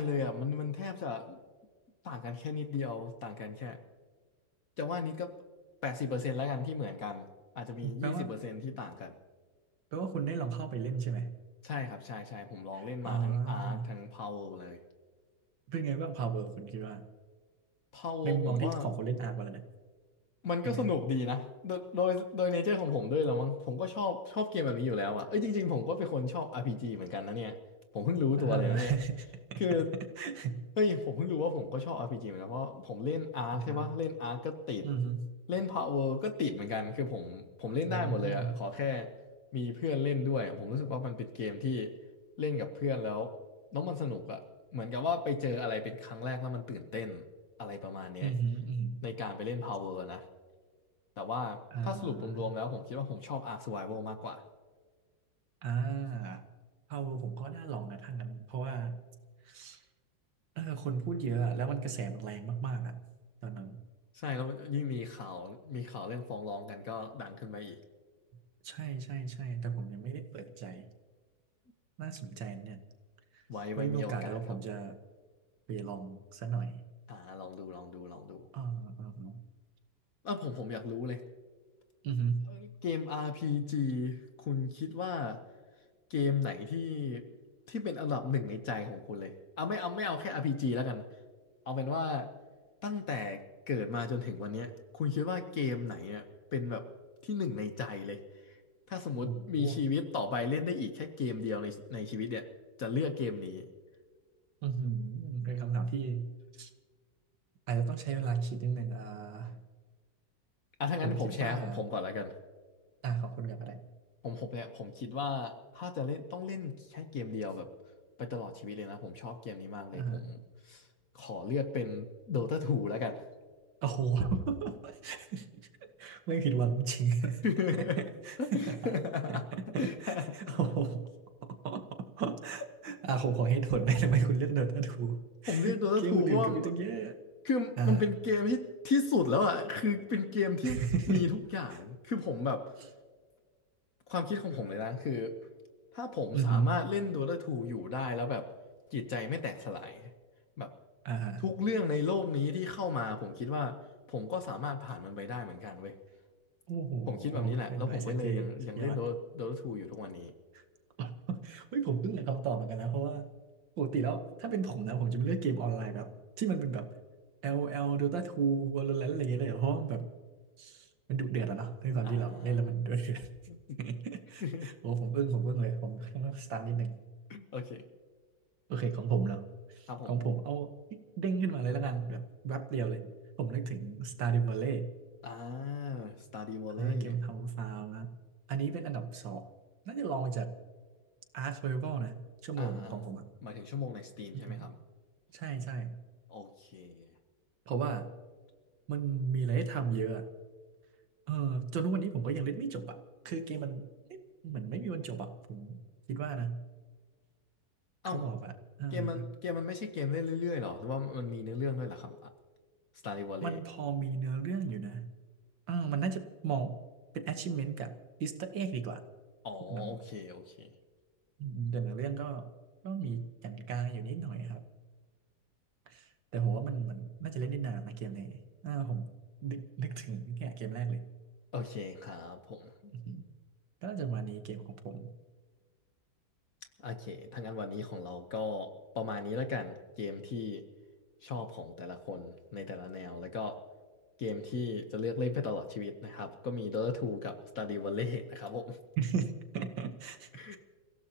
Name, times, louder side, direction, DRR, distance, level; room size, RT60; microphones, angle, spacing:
voice 1, 0.0-1.4 2.0-3.8 4.8-5.3 5.8-7.3 7.5-9.1 11.6-14.8 17.9-18.9 20.4-27.6 27.9-28.9 29.6-29.9 30.8-34.9 35.5-39.1 39.5-41.9 42.4-43.4 43.7-44.4 44.7-47.2 47.6-48.3 49.0-50.2 51.2-54.4 64.1-67.8 73.5-74.4 77.1-78.4 80.2-81.2 82.5-85.4 86.1-87.2 87.7-91.0 91.7-92.3 92.8-93.4 93.7-96.2 96.5-96.9 97.2-98.2 98.5-98.6 98.9-102.5 102.8-103.6 105.4-105.5 110.8-112.3 114.2-117.7 118.2-120.8 121.1-123.2 127.4-128.0 128.4-129.4 129.8-130.6 135.5-136.7 137.4-140.8 141.1-142.7 144.1-145.4 145.9-148.5 148.9-150.1 150.6-150.7 151.4-153.8 154.1-156.0 157.1-160.3 172.0-172.7 173.7-173.8 174.4-174.7 177.3-177.8 179.9-180.1 185.2-187.2 192.6-193.0 193.4-194.7 196.3-197.1 208.0-208.2 208.9-212.3 213.0-213.6 219.4-220.7 231.5-232.9 236.8-240.6 241.2-243.6 244.2-248.8 250.3-250.6, left 5 dB, 50° left, 7 dB, 1.2 m, -34 dB
voice 2, 7.8-8.3 9.9-11.4 12.7-14.0 15.7-17.1 18.2-19.6 20.6-20.9 28.4-29.1 29.5-29.6 30.2-30.7 33.5-33.9 34.8-35.3 37.9-38.6 48.2-49.0 51.7-52.5 55.6-56.4 56.9-59.0 59.4-59.8 60.6-63.0 63.4-63.8 68.6-70.9 72.0-72.8 73.3-73.4 73.8-75.0 75.7-76.8 78.5-79.4 82.0-82.5 99.2-99.8 104.6-106.7 107.7-109.6 111.0-111.8 113.0-113.8 119.9-120.3 123.8-125.5 125.8-127.4 127.7-128.9 129.3-131.1 131.4-137.2 137.8-138.0 140.6-141.3 146.3-146.8 151.1-151.4 156.7-159.0 160.5-160.6 161.0-163.3 163.8-166.9 167.4-170.1 170.6-173.3 173.8-177.0 178.7-183.1 183.4-184.9 186.8-188.2 188.5-189.5 189.9-190.6 191.3-193.3 194.3-194.7 195.3-196.0 197.7-198.1 198.9-200.3 201.3-205.8 206.1-206.6 208.1-208.5 208.8-209.3 213.4-215.1 215.7-216.8 217.1-219.0 219.7-220.0 221.4-222.5 222.8-224.6 225.9-229.1 229.4-231.0 232.9-233.2 233.8-235.1 249.0-250.6, right 6 dB, 70° right, 7 dB, 1.9 m, -34 dB
30.0 x 16.5 x 2.9 m, 1.5 s
omnidirectional pair, 2.2 m